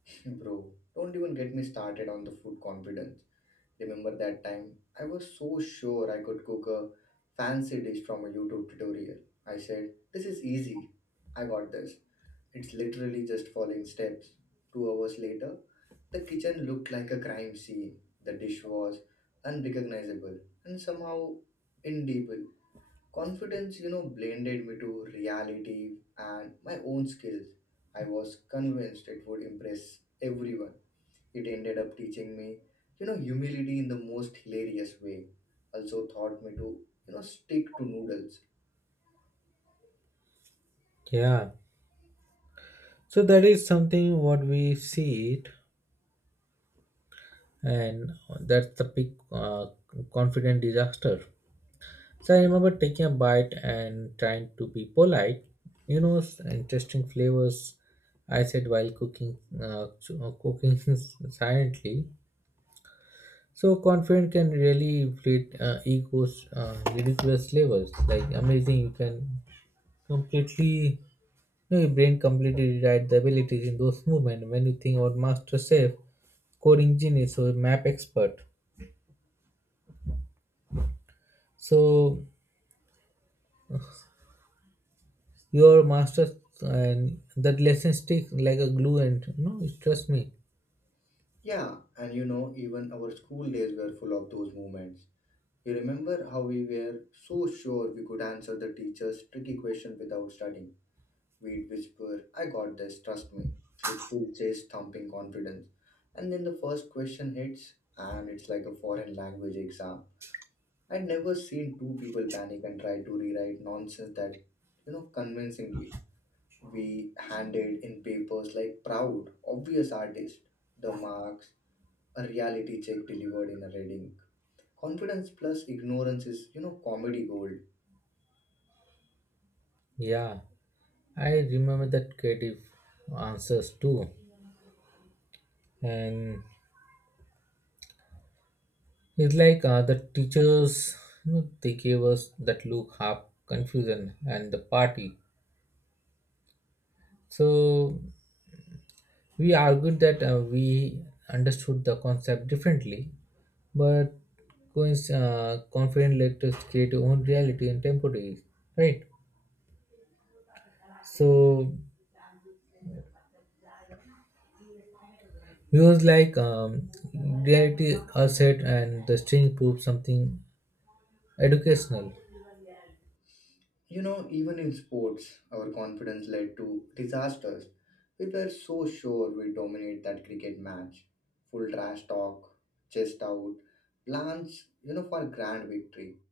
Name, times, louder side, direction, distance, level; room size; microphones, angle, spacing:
voice 1, 0.1-3.1 3.8-6.9 7.4-9.2 9.5-10.9 11.4-12.0 12.5-14.3 14.7-15.6 16.1-18.0 18.2-19.0 19.4-21.4 21.8-22.5 23.1-27.5 27.9-30.7 31.3-32.6 33.0-35.3 35.7-36.8 37.1-38.3 91.4-95.0 95.7-97.0 97.3-100.7 101.4-103.5 103.8-105.6 106.1-107.7 108.0-110.0 110.9-114.4 114.9-115.9 116.6-120.4 120.8-121.4 122.1-124.1 124.8-127.6 173.4-173.5 173.9-177.7 178.2-181.0 181.5-182.5 182.9-183.5 184.1-186.1, left 2 dB, 45° left, 1.9 m, -35 dB
voice 2, 41.1-41.5 42.6-42.7 43.1-45.5 47.1-47.3 47.6-49.7 49.9-51.2 51.8-55.4 55.9-57.7 58.3-62.1 63.1-69.6 70.1-71.0 71.7-75.9 76.6-78.3 80.1-80.2 80.7-80.9 81.6-82.2 83.7-84.0 85.5-86.3 86.6-90.3 103.8-104.1 130.0-130.4 131.2-132.6 133.1-134.1 135.8-136.4 139.2-143.2 143.5-145.1 147.4-148.0 148.7-148.8 149.4-153.1 153.7-154.1 154.8-158.3 158.8-159.0 160.9-161.9 162.2-162.3 162.8-163.0 163.7-163.8 164.6-164.7 165.7-170.4 171.4-172.9, right 1 dB, 15° right, 0.5 m, -24 dB
7.3 x 3.7 x 4.2 m
head